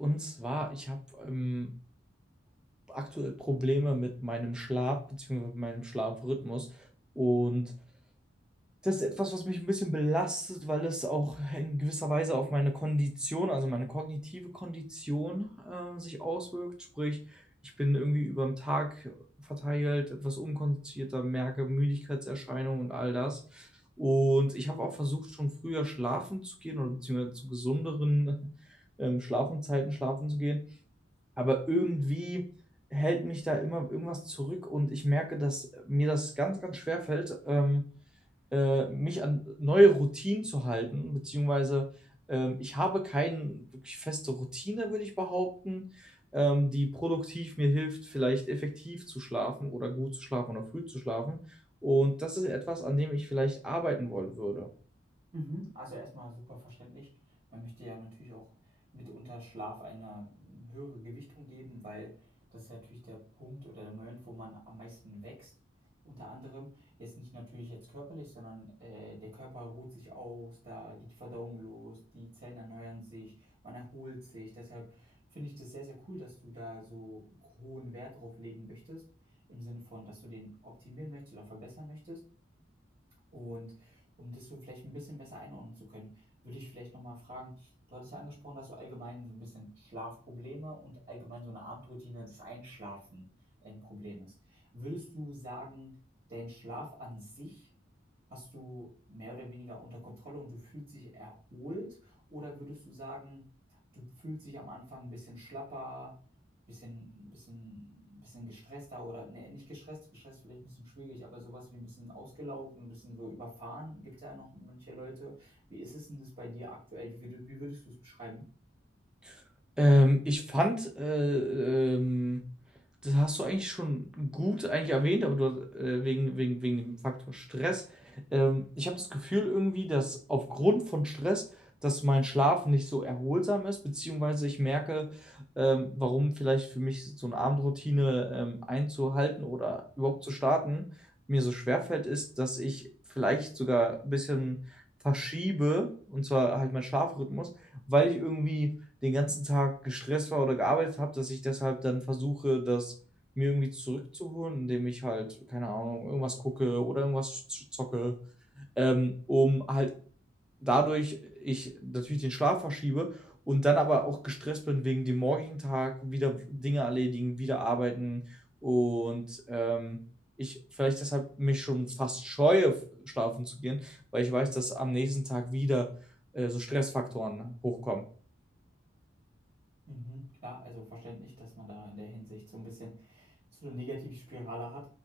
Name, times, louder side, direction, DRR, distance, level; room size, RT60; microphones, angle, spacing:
voice 1, 0.0-1.7 2.9-6.7 7.2-7.7 8.8-17.2 17.8-19.1 19.5-23.7 24.0-28.4 29.0-30.6 31.4-32.4 32.9-37.8 38.5-41.9 42.3-51.4 51.8-54.7 119.2-119.3 119.8-122.4 123.0-140.9 141.3-142.9 143.2-144.6 145.0-148.7 149.0-152.9 153.4-158.1 158.6-159.9 160.6-168.2 168.6-170.0 170.4-175.9 176.3-178.0, right 1 dB, 5° right, 2 dB, 0.4 m, -30 dB
voice 2, 55.3-57.1 57.5-58.5 58.9-65.5 66.0-79.0 79.5-82.2 83.3-93.2 93.6-95.9 96.3-97.7 98.3-106.1 106.7-118.4 179.9-184.9, equal, 35° right, -6 dB, 1.0 m, -46 dB
2.6 x 2.4 x 3.4 m, 0.42 s
head